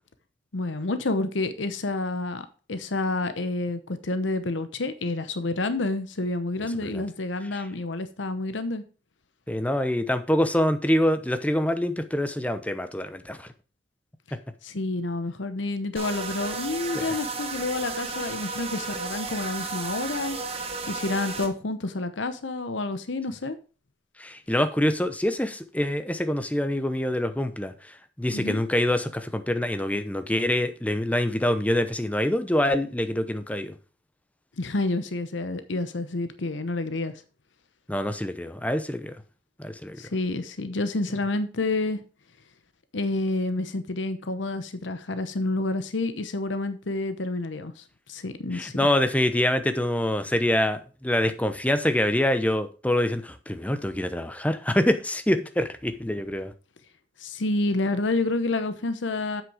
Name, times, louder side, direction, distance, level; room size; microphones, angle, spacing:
voice 1, 0.5-8.8 14.6-23.6 28.3-28.6 34.6-37.1 40.0-42.0 42.9-48.8 57.2-59.4, left 2 dB, 75° left, 0.9 m, -29 dB
voice 2, 9.5-13.5 16.9-17.2 24.2-33.8 37.9-39.1 39.6-40.0 48.5-56.5, left 1 dB, 10° left, 0.7 m, -25 dB
sound 1, 16.0-21.5, right 4 dB, 30° right, 1.2 m, -33 dB
7.9 x 6.3 x 4.9 m
head